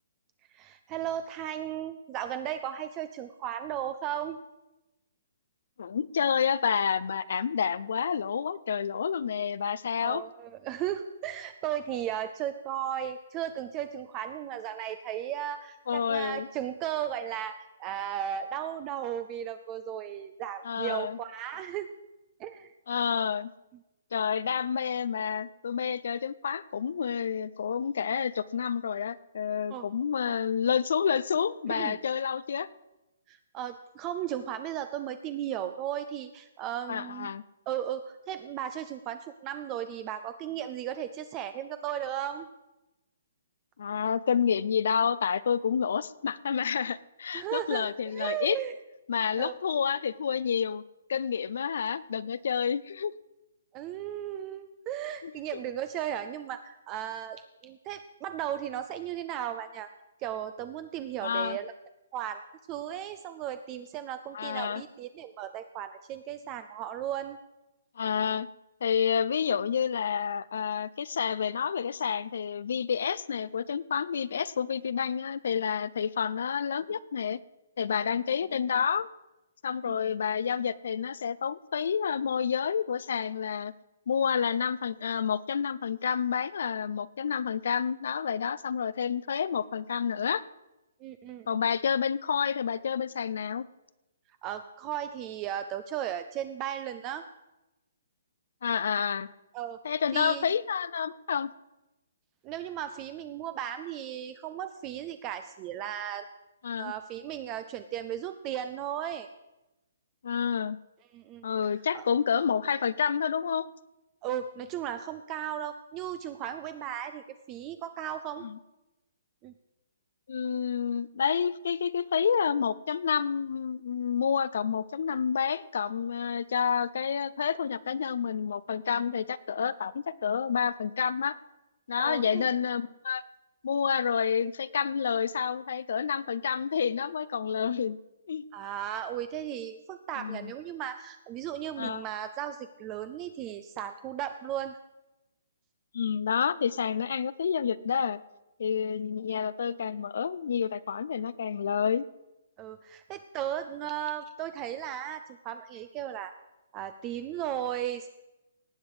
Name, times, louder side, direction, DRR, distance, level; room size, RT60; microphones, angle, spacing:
voice 1, 0.5-4.4 10.0-21.9 22.4-22.7 29.7-29.8 31.7-32.0 33.3-37.3 37.7-42.5 47.3-48.7 49.4-49.6 53.7-59.9 60.2-61.7 62.1-62.4 62.7-67.4 79.8-80.0 91.0-91.5 94.4-97.2 99.5-99.8 100.1-100.5 102.4-106.3 106.8-109.3 111.1-111.4 111.9-112.0 114.2-118.4 119.4-119.5 132.0-132.5 138.5-144.8 152.6-156.3 156.7-158.1, right 10 dB, 25° right, 10 dB, 0.5 m, -35 dB
voice 2, 5.8-10.2 15.9-16.5 20.6-21.2 22.9-23.5 24.1-32.7 36.9-37.4 43.8-48.6 49.1-50.8 51.1-53.1 55.2-55.3 61.2-61.6 64.3-64.8 68.0-68.5 68.8-77.4 77.8-79.1 79.6-83.7 84.1-90.4 91.5-93.7 98.6-99.3 99.8-101.5 106.6-106.9 110.2-110.8 111.4-113.7 118.4-118.6 120.3-131.4 131.9-133.2 133.6-138.0 138.3-138.5 140.2-140.5 141.8-142.0 145.9-148.2 148.6-152.0, left 7 dB, 65° left, 18 dB, 0.5 m, -29 dB
18.5 x 8.1 x 4.9 m, 0.98 s
hypercardioid pair, 160°, 0 cm